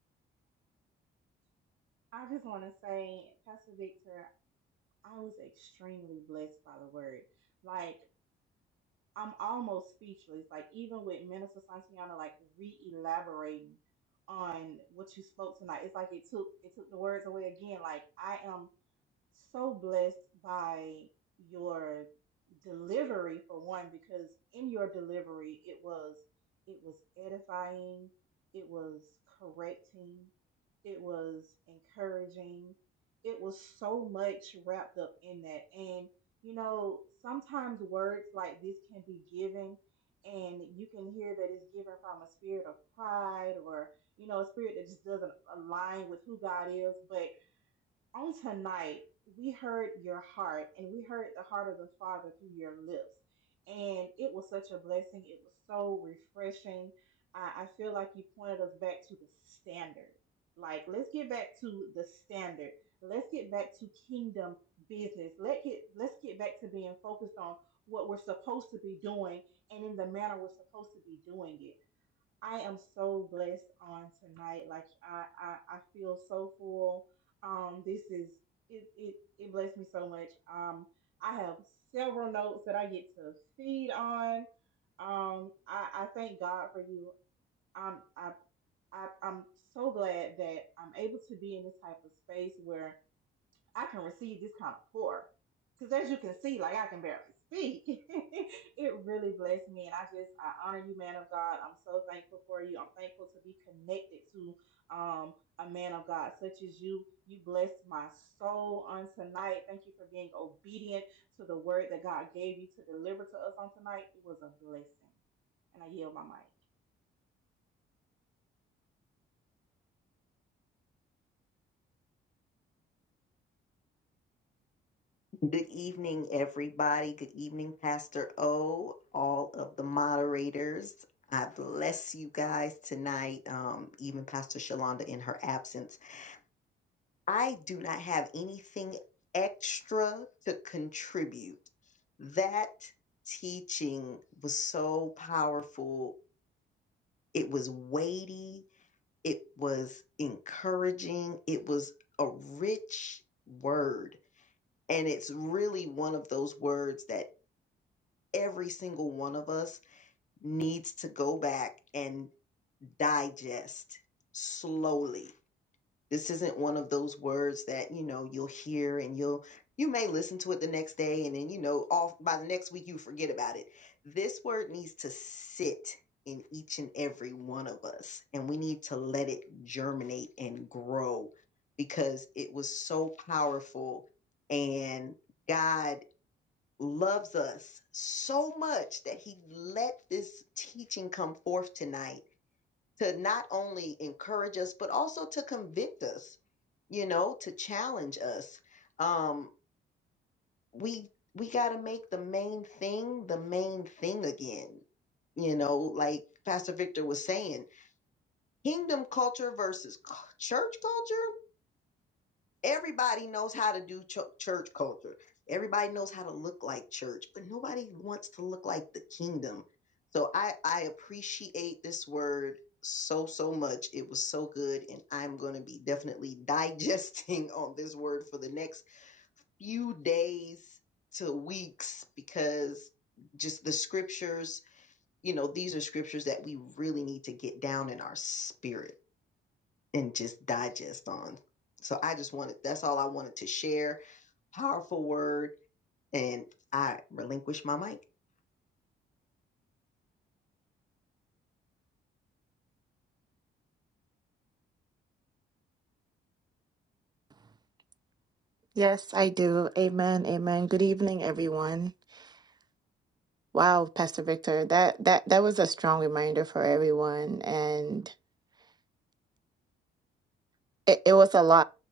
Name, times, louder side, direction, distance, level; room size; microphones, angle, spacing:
voice 1, 2.1-4.3 5.0-7.2 7.6-8.0 9.2-13.8 14.3-16.5 16.8-18.7 19.3-20.2 20.4-21.1 21.4-22.1 22.5-26.2 26.7-28.1 28.5-30.3 30.8-32.7 33.2-36.1 36.4-39.8 40.2-43.9 44.2-47.4 48.1-53.1 53.7-55.4 55.7-56.9 57.3-59.2 59.4-60.1 60.6-62.7 63.0-64.6 64.9-67.6 67.9-69.4 69.7-71.7 72.4-77.0 77.4-78.3 78.7-80.9 81.2-81.6 81.9-84.5 85.0-87.1 87.7-88.4 88.9-89.5 89.7-92.0 92.3-93.0 93.7-95.3 95.8-104.5 104.9-105.3 105.6-114.8 115.7-116.5, right 9 dB, 85° right, 0.9 m, -40 dB
voice 2, 125.4-130.9 131.3-136.4 137.3-139.0 139.3-141.5 142.2-142.9 143.3-144.2 144.4-146.1 147.3-148.6 149.2-151.9 152.2-153.2 153.5-154.1 154.9-157.2 158.3-160.1 160.4-162.3 162.8-164.0 164.3-165.3 166.1-176.0 176.3-181.3 181.8-184.0 184.5-185.1 185.5-186.0 186.8-192.2 193.0-196.4 196.9-199.5 200.7-201.1 201.3-204.8 205.4-207.9 208.6-211.3 212.6-215.1 215.5-218.8 219.1-219.6 220.1-222.5 222.8-229.2 229.6-230.8 231.1-232.9 233.2-234.9 235.2-238.9 239.9-241.4 241.8-244.2 244.5-245.5 246.1-246.4 246.7-248.0, left 4 dB, 40° left, 1.3 m, -34 dB
voice 3, 258.8-261.9 263.5-268.1 270.9-271.6, right 4 dB, 20° right, 0.3 m, -25 dB
6.5 x 3.8 x 5.4 m
cardioid pair, 90°, 20 cm